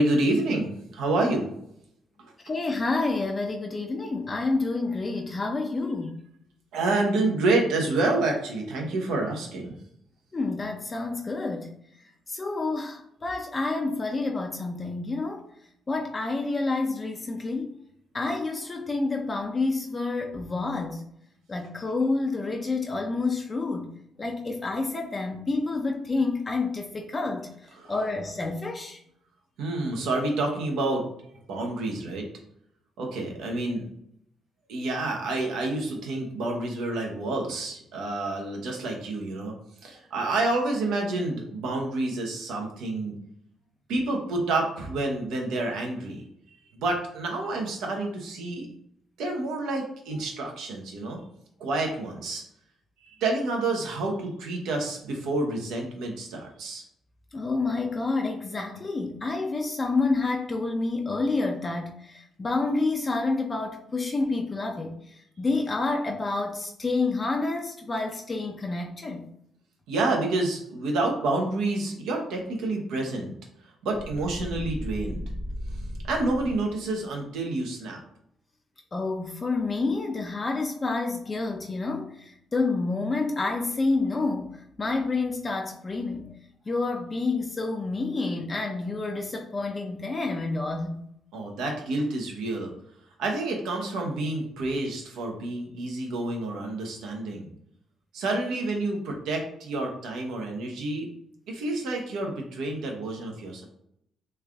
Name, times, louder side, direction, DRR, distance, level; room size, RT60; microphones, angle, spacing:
voice 1, 0.0-1.5 6.7-9.8 27.7-27.9 29.6-31.0 31.5-32.3 33.0-33.9 34.7-39.6 39.8-43.1 43.9-46.2 46.7-48.7 49.2-51.2 51.6-52.4 53.0-56.8 69.9-73.3 73.8-75.2 76.0-78.0 91.3-92.7 93.2-97.5 98.1-101.1 101.5-103.6, right 2 dB, 90° right, 1 dB, 0.8 m, -28 dB
voice 2, 2.4-6.2 10.3-11.7 12.3-15.4 15.9-17.7 18.1-21.0 21.5-27.5 27.9-29.0 57.3-64.9 65.4-69.3 78.9-86.3 86.7-91.0, left 3 dB, 30° left, 2 dB, 0.5 m, -28 dB
sound 1, 73.9-76.9, equal, 5° right, 0.7 m, -36 dB
3.3 x 2.4 x 3.4 m, 0.73 s
cardioid pair, 90°, 0 cm